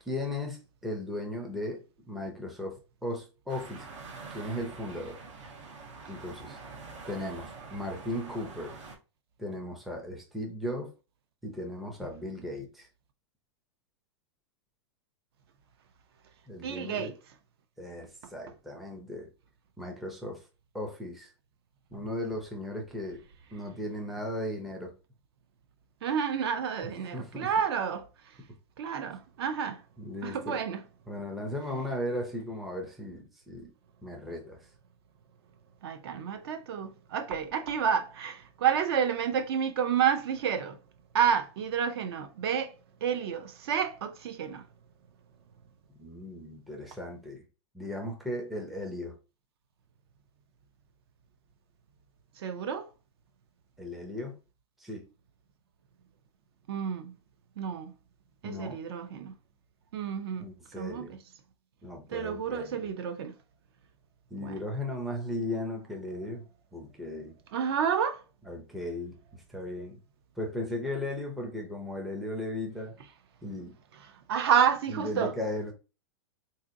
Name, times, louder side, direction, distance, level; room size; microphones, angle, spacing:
voice 1, 0.0-3.9 4.3-5.3 6.1-6.6 7.1-8.8 9.4-10.9 11.4-12.9 16.5-17.1 17.8-19.3 19.8-20.5 20.7-21.3 21.9-23.3 23.5-24.9 27.0-27.5 30.0-30.6 31.1-33.7 34.0-34.7 45.9-47.4 47.7-49.1 53.8-54.4 54.8-55.1 58.4-58.8 60.4-61.2 61.8-62.9 64.3-66.5 66.7-67.3 68.4-70.0 70.4-73.0 73.4-73.8 74.9-75.7, left 1 dB, ahead, 0.4 m, -36 dB
sound 1, 3.5-9.0, right 4 dB, 75° right, 1.0 m, -45 dB
voice 2, 16.6-17.1 26.0-28.0 28.8-29.8 30.2-30.8 35.8-40.8 41.1-42.7 43.0-44.6 52.4-52.9 56.7-57.1 57.6-57.9 58.4-59.3 59.9-60.5 60.8-61.2 62.1-63.3 64.4-64.6 67.5-68.2 74.3-75.3, right 8 dB, 55° right, 0.5 m, -29 dB
3.7 x 2.8 x 2.5 m
supercardioid pair, 160°, 16 cm